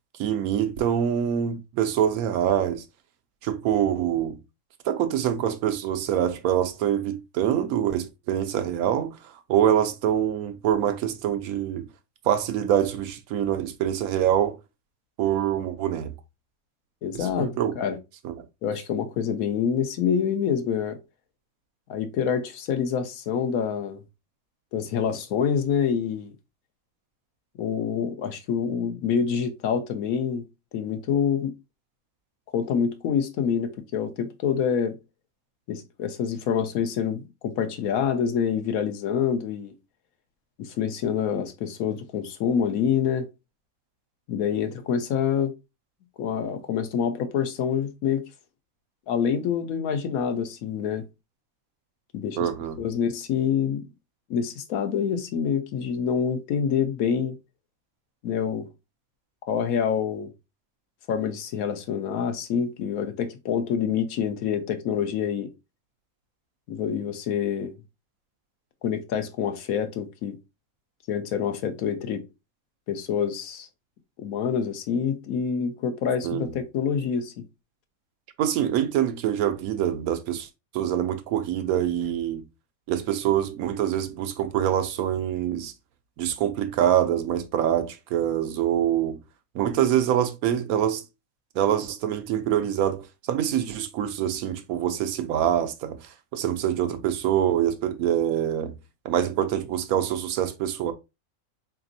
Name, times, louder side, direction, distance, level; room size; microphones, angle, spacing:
voice 1, 0.2-2.8 3.4-4.4 4.9-9.2 9.5-11.9 12.2-14.6 15.2-16.1 17.1-17.7 18.2-18.4 52.4-52.8 76.2-76.5 78.4-80.5 80.7-82.4 82.9-85.7 86.2-89.2 89.5-91.0 91.6-98.7 99.0-100.9, right 10 dB, 85° right, 1.0 m, -25 dB
voice 2, 17.0-18.0 18.6-21.0 21.9-24.0 24.7-26.3 27.6-30.4 30.7-31.5 32.5-34.9 35.7-39.7 40.6-43.3 44.3-45.5 46.2-48.2 49.1-51.1 52.1-52.5 52.8-53.9 54.3-57.3 58.2-58.7 59.5-60.3 61.1-65.5 66.7-67.7 68.8-70.4 71.1-72.2 72.9-73.7 74.2-77.4, left 7 dB, 75° left, 1.1 m, -26 dB
4.0 x 3.4 x 2.5 m
omnidirectional pair, 1.5 m